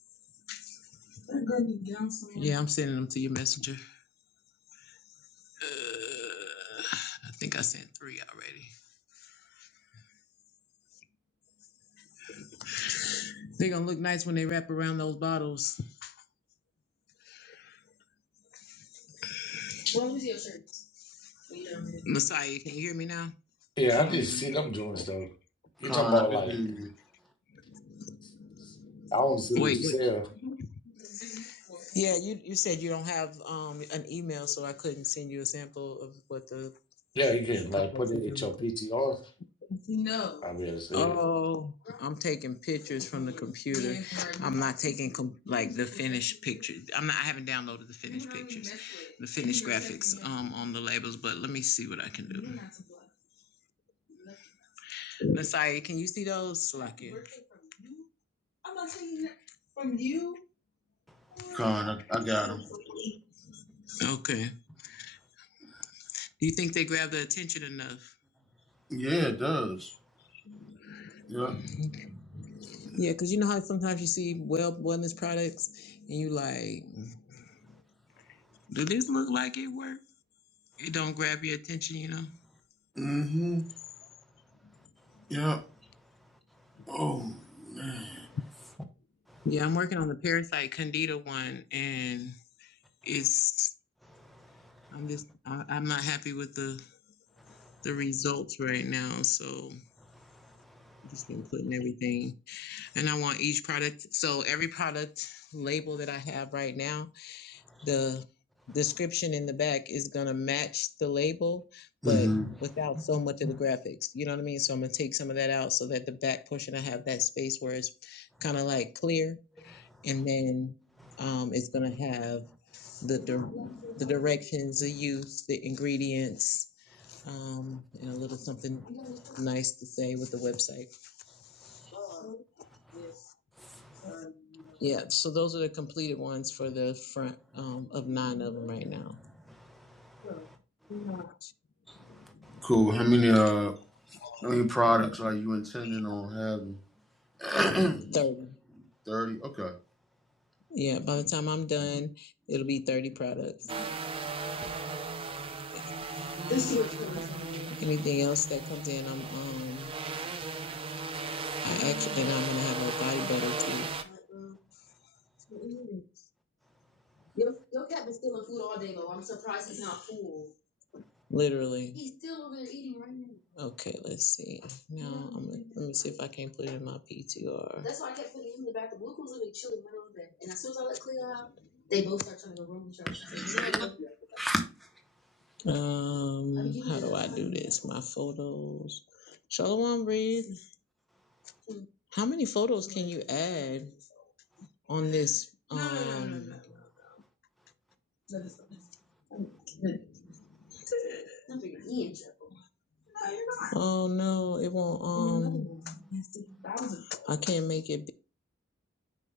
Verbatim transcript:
Yeah, I'm sending them to your messenger. Uh, I think I sent three already. They're gonna look nice when they wrap around those bottles. What was your shirt? Messiah, can you hear me now? Yeah, I just see them doing stuff. You talking uh, about like? I don't see what you said. Yeah, you you said you don't have um an email, so I couldn't send you a sample of what the. Yeah, you can like put it in your P T R. No. I mean, oh, I'm taking pictures from the computer. I'm not taking com- like the finished pictures. I'm not. I haven't downloaded the finished pictures, the finished graphics um on the labels. But let me see what I can do. Messiah, can you see those? Slacky. I'm not taking it from you. Con, I, I got them. Okay. Do you think they grab the attention enough? Yeah, it does. Yeah. Yeah, because you know how sometimes you see well wellness products and you like, do this look like it work? It don't grab your attention, you know? Mm-hmm. Yeah. Oh, man. Yeah, I'm working on the Parasite Candida one, and it's, I'm just, I, I'm not happy with the the results right now, so I've just been putting everything, and I want each product, so every product label that I have right now, the description in the back is gonna match the label, but mm-hmm. without so much of the graphics, you know what I mean? So I'm gonna take some of that out so that the back portion, I have that space where it's kind of like clear, and then um, it's gonna have the the directions, the use, the ingredients, um, and a little something nice to say with the website. Yeah, so those are the completed ones for the front um, of nine of them right now. Cool. How many uh, how many products are you intending on having? thirty. thirty? Okay. Yeah, by the time I'm done, it'll be thirty products. Anything else that comes in, I'm um, I actually, and I'm gonna have a body butter too. Your your cat been stealing food all day, though. I'm surprised he's not full. Literally. He's still over there eating right now. Okay, let's see. Now I'm gonna, let me see if I can put it in my P T R. That's why I kept putting him in the back. The blue was really chilling right over there. And as soon as I let Cleo out, they both start trying to go room church. Um, how do I do this? My photos. Shalom, breathe. How many photos can you add on this? Um, no, no, no, no, no, no. Oh no, it won't. Um, I can't make it.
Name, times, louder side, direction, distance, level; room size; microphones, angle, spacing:
voice 1, 0.5-0.8 1.1-4.0 5.6-8.8 9.6-9.7 12.2-16.1 17.3-17.8 18.5-18.8 19.2-23.3 23.9-24.6 24.9-25.0 27.7-29.1 29.5-30.0 30.4-36.7 37.8-38.5 39.7-40.5 40.9-53.1 54.1-54.5 54.8-58.0 58.6-59.3 59.8-60.4 61.3-61.7 62.4-64.5 64.8-65.2 65.9-68.1 70.5-77.5 78.7-80.0 80.8-82.3 88.3-88.4 89.4-92.4 93.0-93.7 94.9-96.9 97.8-99.8 101.0-108.3 108.7-112.3 112.6-119.4 119.6-120.7 121.2-122.4 122.7-126.6 127.1-130.9 131.9-132.4 132.9-133.2 134.0-139.2 140.2-140.5 140.9-141.5 142.1-142.6 144.2-144.5 144.9-145.1 145.8-146.0 147.6-148.6 150.7-153.5 155.7-159.9 161.6-164.6 165.5-166.0 167.4-170.5 170.9-171.0 171.3-181.5 181.9-184.4 185.6-189.0 189.3-190.6 191.7-191.9 192.1-194.2 194.6-197.2 198.3-198.5 199.3-202.6 203.1-208.1, left 6 dB, 55° left, 0.3 m, -33 dB
voice 2, 23.8-25.3 25.8-26.5 29.1-30.2 37.1-39.2 40.4-41.1 44.6-44.7, left 1 dB, 25° left, 1.0 m, -29 dB
voice 3, 25.8-26.9 61.5-62.6 65.7-65.8 68.9-69.9 71.3-71.5 83.0-83.7 85.3-85.6 86.9-88.3 94.2-94.5 95.0-95.1 112.0-112.5 113.4-113.5 121.1-121.2 123.9-124.0 128.0-128.1 131.8-131.9 133.0-133.1 133.6-134.1 139.5-140.3 141.9-143.7 144.4-146.8 147.4-148.0 149.1-149.7 183.0-183.9 184.4-184.6, equal, ahead, 0.9 m, -29 dB
sound 1, 153.7-164.0, right 4 dB, 30° right, 0.5 m, -36 dB
9.3 x 5.1 x 2.2 m
head